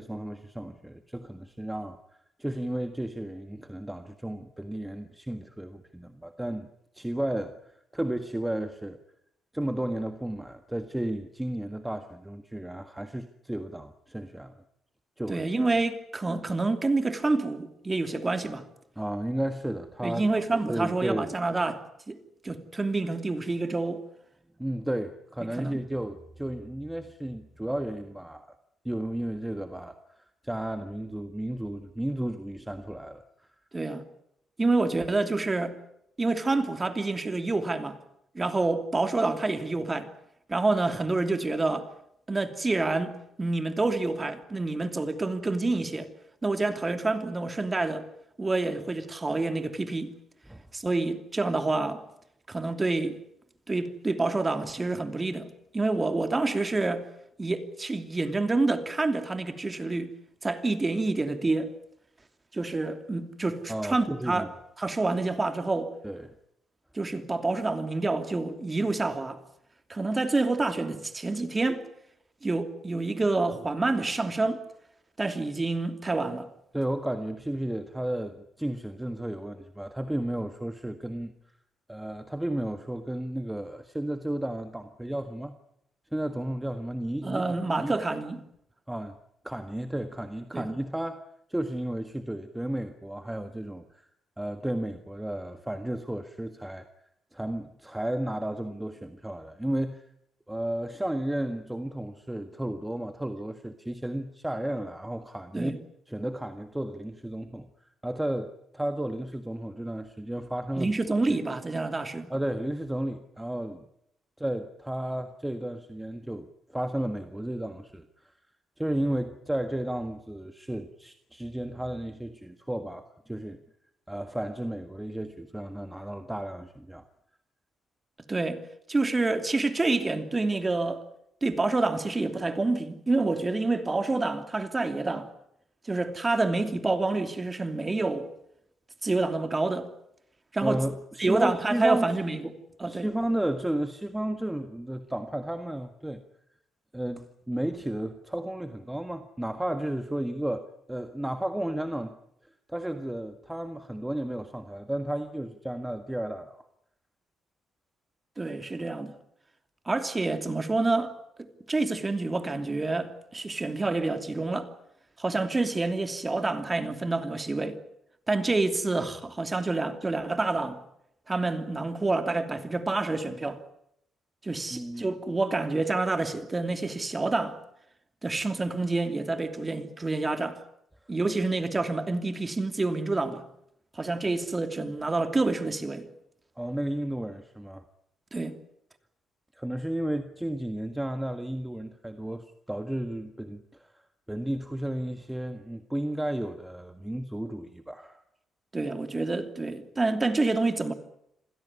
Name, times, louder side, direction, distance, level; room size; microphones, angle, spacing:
voice 1, 0.0-2.0 2.4-6.7 6.9-7.6 7.9-9.0 9.5-14.5 15.2-15.4 19.0-20.2 20.7-21.3 24.6-28.5 28.8-30.0 30.4-33.2 50.5-50.6 63.7-64.5 66.0-66.3 76.7-81.3 81.9-85.6 86.1-87.5 87.8-88.0 88.9-89.2 89.4-91.2 91.5-94.1 94.4-96.9 97.3-100.0 100.5-105.7 106.1-107.7 108.0-110.9 111.3-111.4 112.3-113.9 114.4-118.0 118.8-123.6 124.1-127.0 140.6-142.1 142.9-146.2 146.9-152.1 152.7-156.6 174.7-175.1 186.6-187.8 189.5-194.0 194.3-198.2, right 1 dB, 5° right, 1.6 m, -33 dB
voice 2, 15.3-18.6 20.0-22.2 22.4-24.0 25.6-25.8 33.7-34.0 34.6-35.8 36.2-38.0 38.3-40.1 40.5-41.9 42.3-46.1 46.4-48.1 48.4-50.1 50.7-52.0 52.5-53.2 53.7-55.5 55.7-57.1 57.4-60.1 60.4-61.7 62.5-64.5 64.8-65.9 66.9-69.4 69.9-71.8 72.4-74.6 75.2-76.5 87.2-88.4 90.5-90.7 105.5-105.8 110.8-112.3 128.3-128.6 128.9-131.0 131.4-135.3 135.9-138.2 139.0-139.9 140.5-140.8 141.2-142.5 142.8-143.1 158.4-159.1 159.9-161.1 161.7-164.7 165.2-167.8 168.3-170.8 171.3-173.6 174.4-177.6 178.2-180.6 181.1-183.4 183.9-186.1 188.3-188.5 198.7-200.9, right 3 dB, 25° right, 2.9 m, -28 dB
27.0 x 16.5 x 9.7 m
cardioid pair, 90°, 0 cm